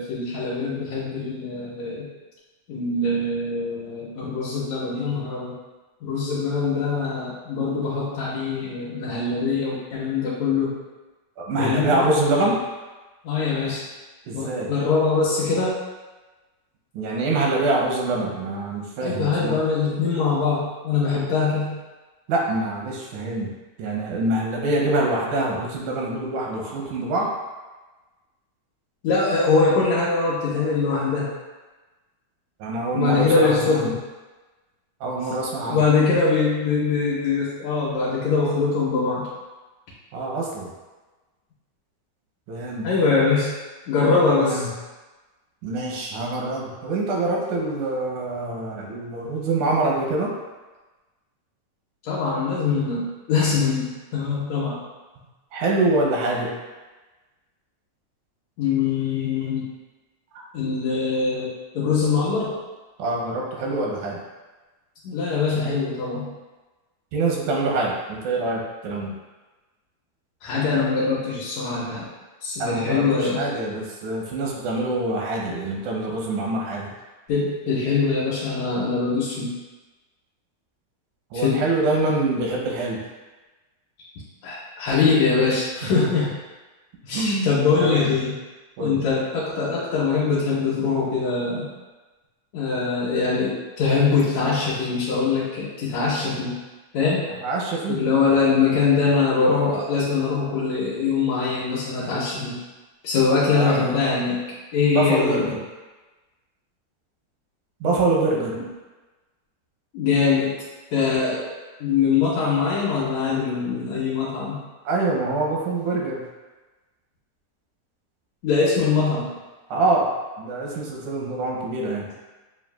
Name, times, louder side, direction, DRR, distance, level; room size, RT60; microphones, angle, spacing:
voice 1, 0.0-2.1 2.7-5.5 6.0-10.7 11.6-12.0 12.4-12.5 13.2-13.8 14.3-15.8 19.0-21.8 29.0-31.3 32.9-34.0 35.6-39.3 42.8-43.5 43.9-44.7 52.0-54.8 58.6-59.7 60.5-62.5 65.0-66.3 70.4-72.1 72.4-73.4 77.3-79.5 81.3-81.6 84.4-86.4 87.0-88.3 88.8-91.7 92.5-96.6 96.9-97.3 97.9-102.6 103.0-104.4 104.7-105.5 107.8-107.9 108.5-108.6 109.9-110.5 110.9-111.5 111.8-114.6 118.4-119.3, left 4 dB, 75° left, -7 dB, 1.8 m, -22 dB
voice 2, 11.4-12.6 14.3-14.7 16.9-19.6 22.3-23.5 23.8-27.3 32.6-33.9 35.0-35.8 40.1-40.7 42.5-42.9 44.3-44.7 45.6-50.3 55.2-56.5 60.4-60.5 63.0-64.2 67.1-69.1 72.6-76.9 81.3-83.0 85.8-85.9 87.1-87.5 87.8-88.1 88.8-89.0 97.4-98.0 103.5-104.2 104.9-105.6 107.8-108.6 114.9-116.2 119.7-120.1 120.4-122.1, right 2 dB, 85° right, -2 dB, 2.2 m, -25 dB
7.0 x 2.4 x 2.3 m, 1.2 s
omnidirectional pair, 3.3 m